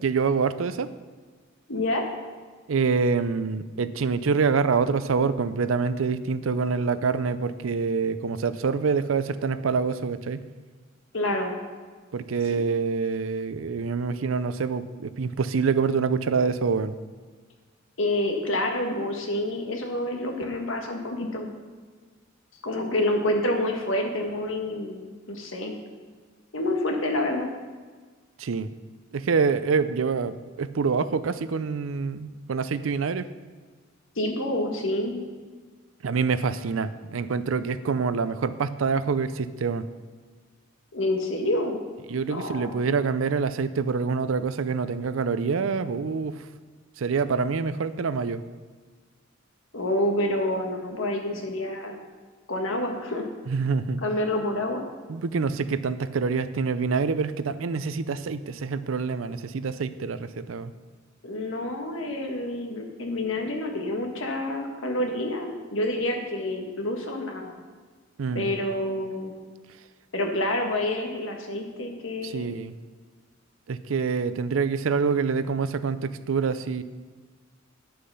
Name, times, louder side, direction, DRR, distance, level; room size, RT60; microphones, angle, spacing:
voice 1, 0.0-0.9 2.7-10.4 12.1-17.0 28.4-28.7 29.1-33.3 36.0-39.9 42.1-46.5 47.0-48.4 53.5-54.0 55.1-60.7 68.2-68.5 72.2-72.8 73.7-76.8, right 5 dB, 85° right, 13 dB, 0.5 m, -26 dB
voice 2, 1.7-2.1 11.1-11.5 18.0-21.5 22.6-25.7 26.5-27.5 34.1-35.2 40.9-41.8 42.3-42.7 49.7-52.0 52.5-53.2 54.0-54.8 60.4-60.5 61.2-67.6 68.3-69.3 70.1-72.5, left 1 dB, 75° left, 2 dB, 1.5 m, -28 dB
9.5 x 6.9 x 5.5 m, 1.5 s
head